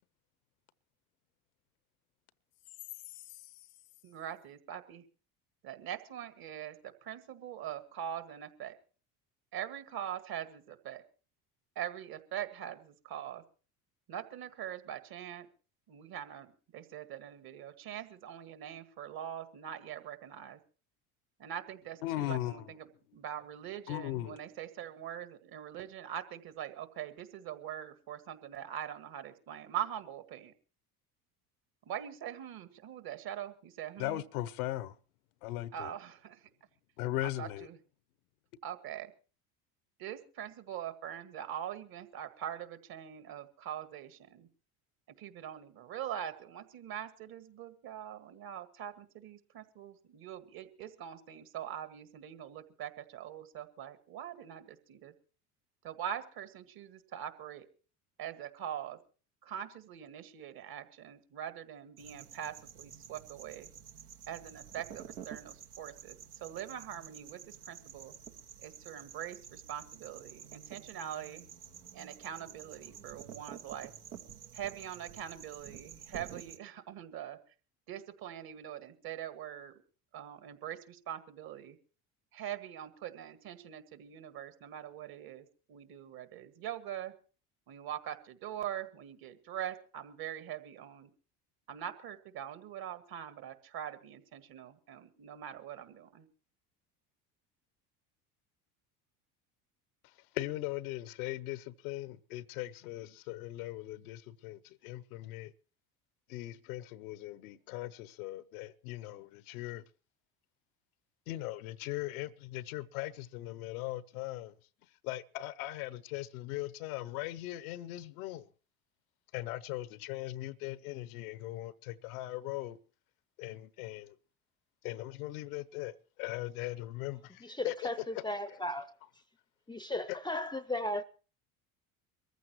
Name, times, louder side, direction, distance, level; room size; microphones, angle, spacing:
voice 1, 3.1-3.5 22.0-22.7 23.9-24.4 34.0-35.0 35.4-35.9 37.0-37.7 100.0-105.5 106.3-109.8 111.3-114.5 115.0-118.5 119.3-122.8 123.4-124.2 124.8-127.7 128.1-128.6 130.1-130.2, left 16 dB, 70° left, 0.9 m, -39 dB
voice 2, 4.0-5.0 5.6-8.8 9.5-11.0 11.8-13.4 14.1-15.5 15.9-20.6 21.4-22.9 23.1-30.5 31.9-34.2 35.7-36.5 37.2-37.8 38.6-39.1 40.0-44.5 45.1-55.1 55.8-57.7 58.2-59.0 59.4-63.7 64.3-68.1 68.6-71.4 71.9-73.9 74.5-77.4 77.9-79.8 80.1-81.8 82.3-87.1 87.7-91.1 91.7-96.3, right 10 dB, 55° right, 2.0 m, -43 dB
sound 1, 62.0-76.6, right 8 dB, 85° right, 1.5 m, -50 dB
voice 3, 127.4-128.9 129.7-131.0, left 1 dB, 10° left, 0.7 m, -36 dB
23.0 x 14.5 x 3.0 m
hypercardioid pair, 70°, 45 cm